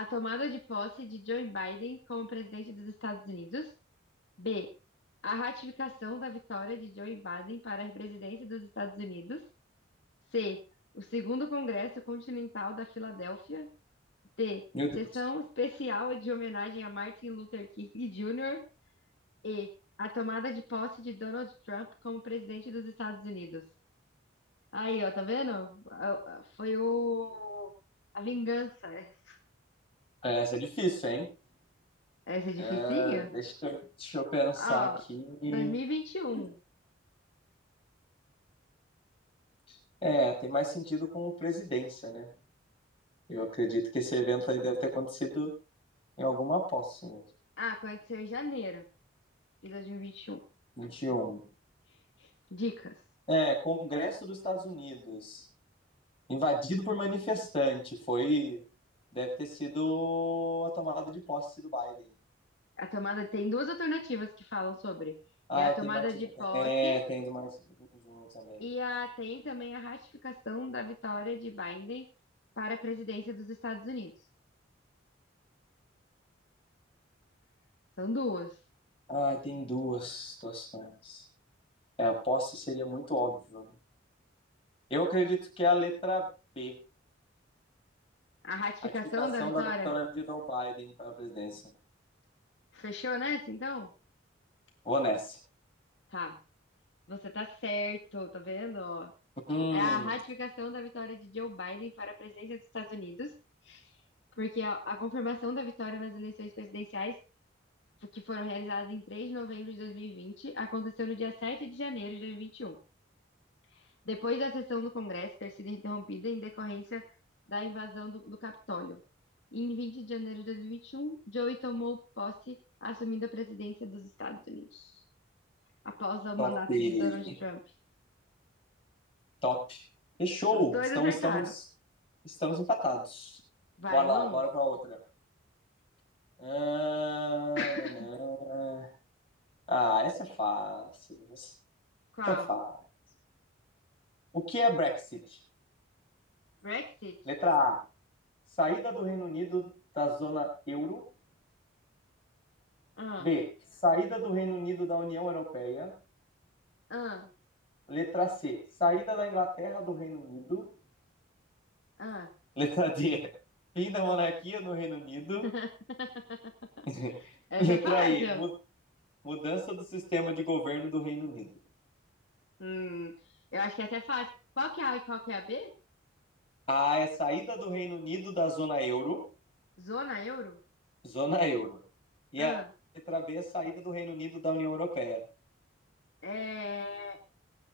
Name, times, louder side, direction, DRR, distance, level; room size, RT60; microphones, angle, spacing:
voice 1, 0.0-3.7 4.4-4.7 5.2-9.4 10.3-10.6 10.9-13.7 14.4-14.6 15.0-18.7 19.4-19.7 20.0-23.7 24.7-27.7 28.1-29.4 32.3-33.3 34.6-35.0 35.5-36.6 47.6-48.8 49.6-50.4 52.2-52.9 62.8-65.2 65.5-67.0 68.6-72.1 72.6-74.1 78.0-78.6 88.4-89.9 92.7-93.9 96.1-96.4 97.1-99.1 99.7-103.3 103.7-103.9 104.4-107.2 108.1-112.8 113.7-117.0 117.5-119.0 119.5-124.9 125.8-127.6 130.5-131.5 133.8-134.4 137.6-138.1 142.1-142.5 146.6-147.2 153.0-153.3 156.9-157.3 162.0-162.3 165.4-166.9 167.5-168.4 172.6-173.1 173.5-175.7 179.8-180.6 182.4-182.7 186.2-187.2, left 3 dB, 70° left, 2 dB, 2.0 m, -36 dB
voice 2, 30.2-31.3 32.6-35.7 36.4-36.5 40.0-42.3 43.3-45.5 46.2-47.3 50.8-51.4 53.3-55.4 56.3-58.6 59.1-61.5 61.7-61.9 65.5-66.2 66.5-67.5 68.0-68.7 79.1-81.2 82.0-83.7 84.9-86.2 86.6-86.7 89.2-91.6 94.8-95.4 99.5-100.1 126.4-127.4 129.4-129.8 130.2-131.5 132.2-133.4 133.9-135.0 136.4-138.9 139.7-141.5 142.3-142.7 144.3-145.2 147.3-147.8 148.6-151.0 153.2-153.4 153.8-155.9 157.9-160.7 162.6-163.3 163.7-165.5 166.9-167.2 167.6-168.5 169.2-171.5 176.7-179.2 181.0-181.8 182.3-182.6 183.1-185.2, left 1 dB, 30° left, -1 dB, 6.0 m, -31 dB
23.0 x 9.2 x 3.8 m, 0.32 s
head